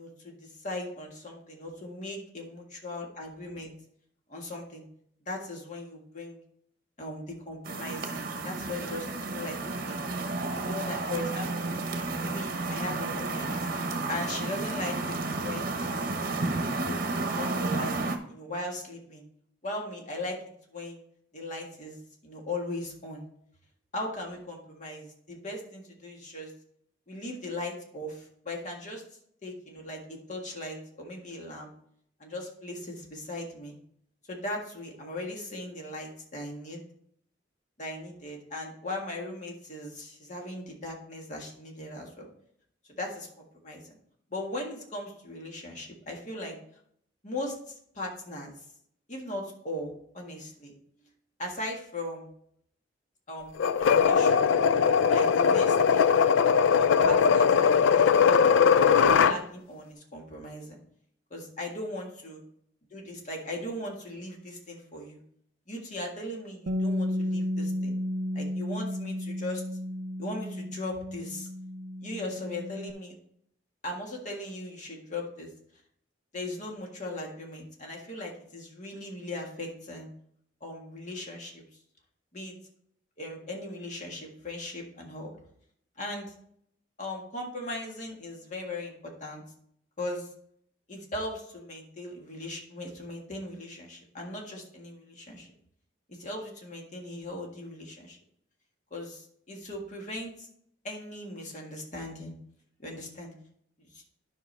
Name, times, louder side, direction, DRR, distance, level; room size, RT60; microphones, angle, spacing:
voice 1, 0.0-3.7 4.3-4.9 5.3-6.4 7.0-9.1 9.3-10.0 10.5-11.7 12.2-13.5 14.1-15.7 16.9-18.0 18.3-19.2 19.6-20.4 20.7-21.0 21.3-23.3 23.9-26.5 27.1-29.0 29.4-31.7 32.2-33.8 34.3-36.8 37.8-42.3 42.9-43.3 43.6-44.0 44.3-46.6 47.2-48.5 49.1-50.7 51.4-52.3 53.3-54.5 55.1-56.1 56.8-58.1 58.9-60.8 61.3-62.4 62.9-65.2 65.7-67.9 68.3-69.6 70.2-71.5 72.0-73.1 73.8-75.5 76.3-80.1 80.6-81.6 82.3-82.5 83.2-85.3 86.0-86.3 87.0-89.4 90.0-90.3 90.9-95.5 96.1-98.2 98.9-100.5 100.8-102.3 102.8-103.3 103.9-104.0, left 1 dB, 40° left, 0 dB, 1.7 m, -38 dB
sound 1, 7.6-18.2, right 3 dB, 50° right, 0.9 m, -32 dB
sound 2, 53.6-59.4, left 6 dB, 85° left, 0.4 m, -20 dB
Bass guitar, 66.7-72.9, left 1 dB, 70° right, 0.5 m, -33 dB
10.0 x 5.9 x 3.3 m, 0.67 s
head